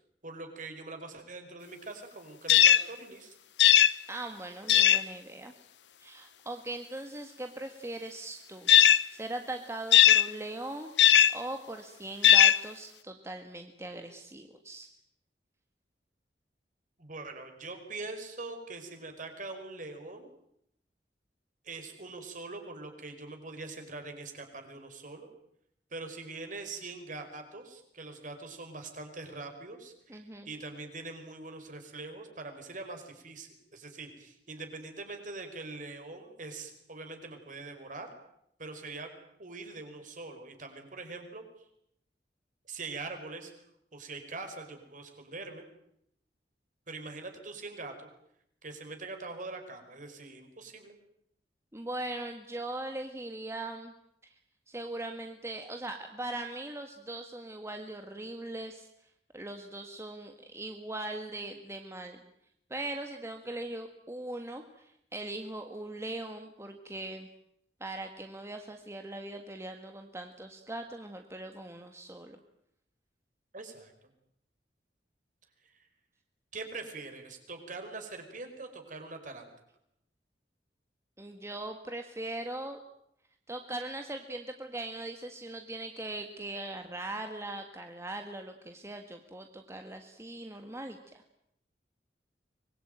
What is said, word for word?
Por lo que yo me la pasaría dentro de mi casa con un calefactor y listo. Ah, bueno, muy buena idea. Ok, entonces, ¿qué prefieres tú? ¿Ser atacado por un león o por cien gatos totalmente agresivos? Bueno, yo pienso que si me ataca un león, es uno solo, por lo que yo me podría centrar en escapar de uno solo. Pero si viene cien gatos, que los gatos son bastante rápidos Ujú. y también tienen muy buenos reflejos, para mí sería más difícil. Es decir, independientemente de que el león es, obviamente me puede devorar, pero sería huir de uno solo. Y también, por ejemplo, si hay árboles o si hay casas, yo puedo esconderme. Pero imagínate tú cien gatos que se meten hasta abajo de la cama, es decir, imposible. Bueno, yo elegiría seguramente, o sea, para mí los dos son igual de horribles, los dos son igual de, de mal. Pero si tengo que elegir uno, elijo un león porque para qué me voy a fastidiar la vida peleando con tantos gatos, mejor peleo con uno solo. Exacto. ¿Qué prefieres? ¿Tocar una serpiente o tocar una tarántula? Yo prefiero tocar una serpiente porque ahí uno dice si uno tiene que, que agarrarla, cargarla, lo que sea. Yo puedo tocarla así, normal y ya.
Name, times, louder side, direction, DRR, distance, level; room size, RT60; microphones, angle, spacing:
voice 1, 0.2-3.3 17.0-20.3 21.6-25.3 25.9-30.2 30.4-38.1 38.6-39.1 39.4-41.7 42.7-43.5 43.9-45.6 46.9-48.1 48.6-50.9 73.5-73.9 75.6-75.8 76.5-79.5, right 3 dB, 50° right, 6 dB, 5.0 m, -43 dB
sound 1, 2.5-2.8 3.6-3.9 4.7-5.0 8.7-9.0 9.9-10.3 11.0-11.3 12.2-12.6, left 11 dB, 90° left, 0.9 m, -18 dB
voice 2, 4.1-5.5 6.0-8.7 9.1-14.9 30.1-30.5 51.7-53.9 54.7-58.9 59.3-62.2 62.7-67.3 67.8-72.4 81.2-82.8 83.5-91.2, right 2 dB, 15° right, 5 dB, 1.7 m, -40 dB
25.0 x 21.5 x 9.1 m, 0.75 s
head